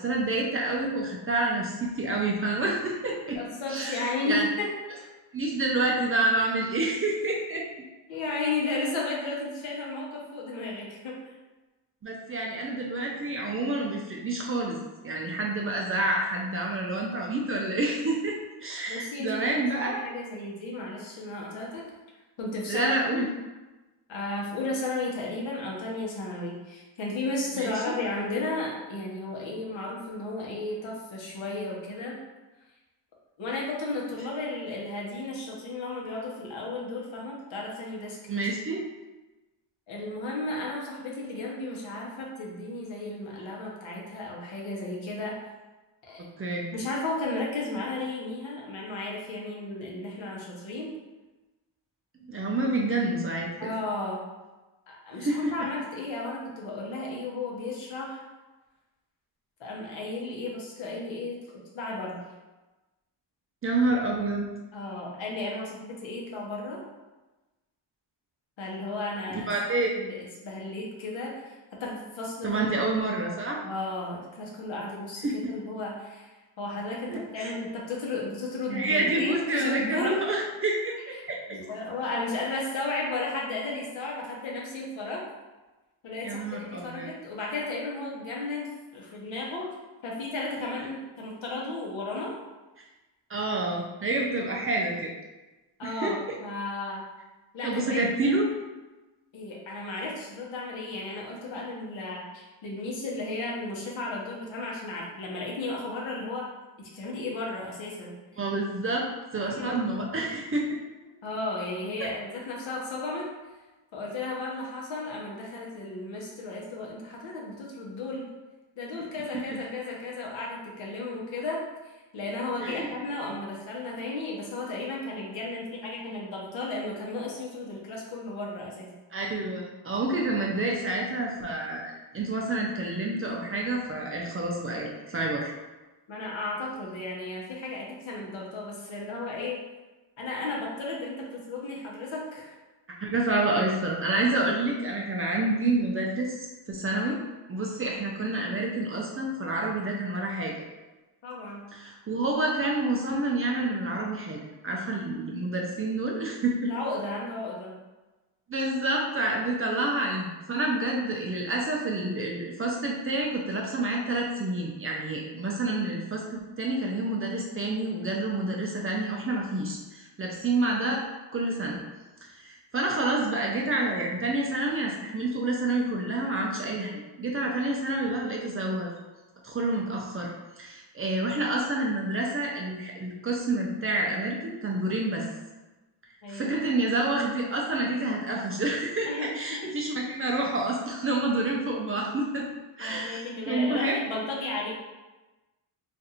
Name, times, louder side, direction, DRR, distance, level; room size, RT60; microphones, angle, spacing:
voice 1, 0.0-3.4 3.7-4.5 5.3-7.6 12.0-14.8 15.0-20.0 22.7-23.3 27.6-27.7 38.3-38.8 46.4-46.7 52.2-53.7 55.2-55.7 63.6-64.5 69.3-69.9 72.4-73.6 75.2-75.3 77.1-77.5 78.7-81.6 86.2-87.1 93.3-95.1 95.8-96.4 97.6-98.5 108.4-110.7 112.0-112.1 119.5-119.6 122.6-123.0 129.1-135.5 143.0-147.2 147.5-150.5 151.7-156.7 158.5-171.0 171.3-171.8 172.3-178.9 179.4-185.2 186.3-192.5 192.8-193.2 193.5-194.0, right 2 dB, 30° right, -1 dB, 0.4 m, -28 dB
voice 2, 3.3-5.1 8.1-11.3 18.9-21.9 22.4-23.2 24.1-32.2 33.4-38.5 38.7-38.8 39.9-45.4 46.0-46.2 46.7-50.9 53.6-54.2 54.9-58.3 59.6-61.4 61.7-62.2 64.7-66.8 68.6-69.5 70.0-72.6 73.6-80.2 81.1-81.2 81.5-85.2 86.0-89.7 90.0-92.3 95.8-97.0 97.5-98.1 99.3-106.5 106.8-108.1 109.4-110.3 111.2-113.2 113.9-118.3 118.8-128.9 136.1-139.6 140.2-142.5 151.2-151.7 156.6-157.7 186.2-186.5 189.1-189.8 192.8-194.7, left 2 dB, 85° left, -3 dB, 0.9 m, -34 dB
2.5 x 2.5 x 4.2 m, 1.1 s
wide cardioid pair, 170°, 45 cm